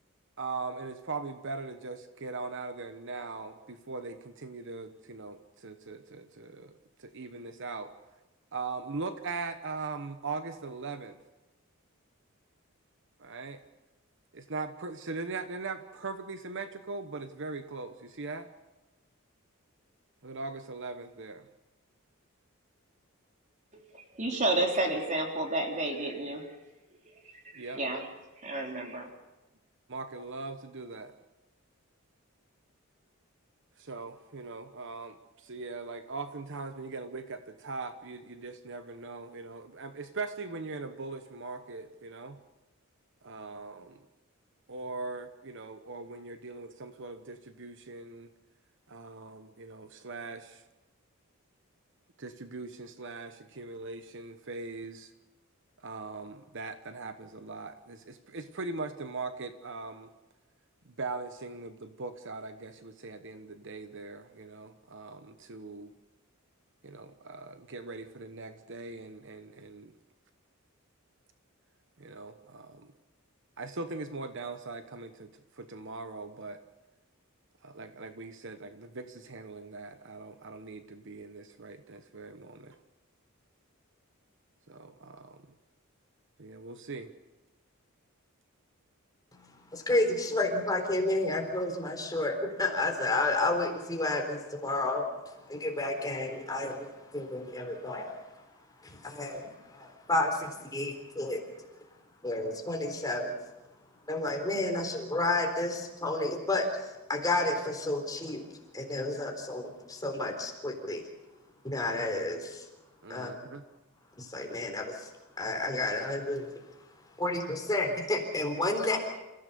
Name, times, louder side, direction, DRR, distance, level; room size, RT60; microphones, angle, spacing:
voice 1, 0.4-6.7 7.0-7.9 8.5-11.2 13.2-13.6 14.3-18.5 20.2-21.5 27.5-27.8 29.9-31.1 33.8-42.4 43.2-44.0 44.7-48.3 48.9-50.6 52.2-55.1 55.8-60.1 60.8-65.9 66.8-69.9 72.0-72.9 73.6-75.3 75.6-76.6 77.6-82.8 84.7-85.4 86.4-87.1 113.0-113.6, right 3 dB, 60° right, 9 dB, 1.1 m, -40 dB
voice 2, 23.7-26.6 27.1-27.2 27.4-28.1 28.4-29.1, right 2 dB, 35° right, 2 dB, 3.4 m, -31 dB
voice 3, 89.3-98.2 98.8-101.4 102.2-103.4 104.1-108.5 108.7-111.0 111.6-112.7 113.1-113.4 114.2-115.1 115.4-116.5 117.2-119.0, left 2 dB, 20° left, 2 dB, 3.9 m, -31 dB
28.0 x 16.0 x 7.0 m, 1.1 s
head